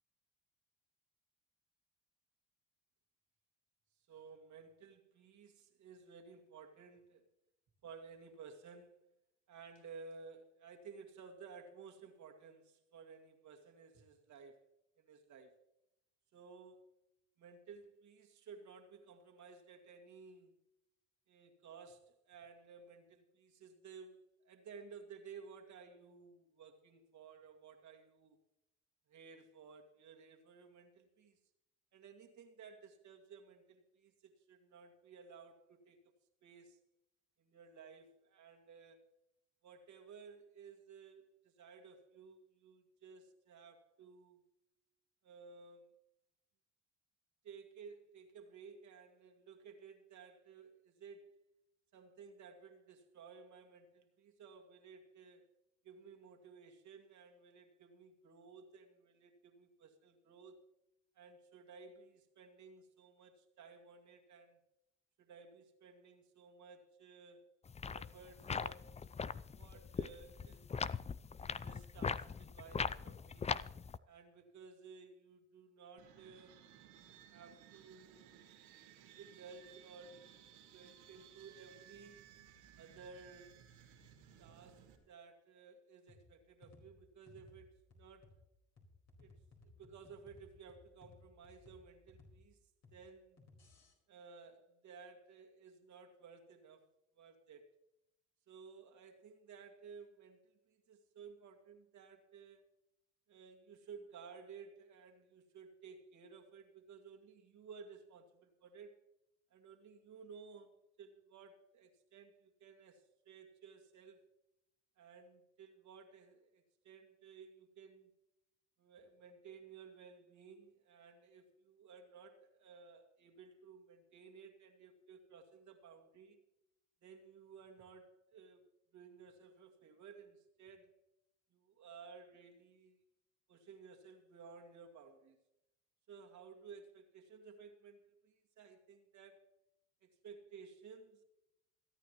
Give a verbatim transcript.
So, mental peace is very important for any person, and uh, I think it's of the utmost importance for any person is his life in his life. So, mental peace should not be compromised at any uh, cost, and uh, mental peace is the at the end of the day, what are you working for, or what are you here for? You're here for your mental peace. And anything that disturbs your mental peace, it should not be allowed to take up space in your life. And uh, whatever is uh, desired of you, you just have to uh, take it, take a break and look at it. That uh, is it something that will destroy my mental peace, or will it uh, give me motivation, and will it give me growth, and will it give me personal growth? And should I be spending so much time on it, and should I be spending so much uh, effort on what uh, is this task requiring from me? And because uh, you do not uh, have to indulge or get into every other task that uh, is expected of you, because if it's not it's because of it, if you have to compromise your mental peace, then uh, that is not worth enough worth it. So I think that uh, mental peace is so important that uh, uh, you should guard it, and you should take care of it, because only you are responsible for it, and only you know till what extent you can stretch yourself, and till what e- extent uh, you can ma- maintain your well-being. And if you are not uh, able to maintain it, and if you're crossing the boundary, then you are not uh, doing yourself a favor. Instead, you are really pushing yourself beyond your boundaries. So how do expectations affect mental peace? I think that expectations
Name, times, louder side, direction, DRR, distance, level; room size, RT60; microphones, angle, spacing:
voice 1, 4.1-7.2 7.8-9.0 9.5-14.6 15.0-15.6 16.3-16.9 17.4-20.5 21.3-28.4 29.1-31.4 31.9-36.0 36.4-36.8 37.4-39.0 39.6-44.4 45.2-45.9 47.4-51.4 51.9-55.5 55.8-60.6 61.1-64.6 65.2-67.4 67.9-69.1 69.5-70.9 71.6-73.5 74.1-76.6 77.3-78.5 79.2-80.2 80.7-82.3 82.8-83.6 84.4-88.3 89.2-89.4 89.6-92.6 92.9-93.4 94.1-97.7 98.5-102.7 103.3-109.0 109.5-110.7 111.0-114.2 115.0-118.1 118.8-126.4 127.0-128.7 128.9-130.9 131.5-133.0 133.5-135.4 136.1-139.5 140.0-141.2, right 5 dB, 55° right, 4 dB, 2.3 m, -56 dB
sound 1, 67.7-74.0, left 5 dB, 20° left, 0.5 m, -40 dB
sound 2, 76.0-85.0, right 10 dB, 80° right, 2.6 m, -60 dB
sound 3, 86.1-93.9, left 2 dB, 50° left, 4.5 m, -63 dB
27.0 x 9.2 x 3.1 m, 0.84 s
hypercardioid pair, 65°, 34 cm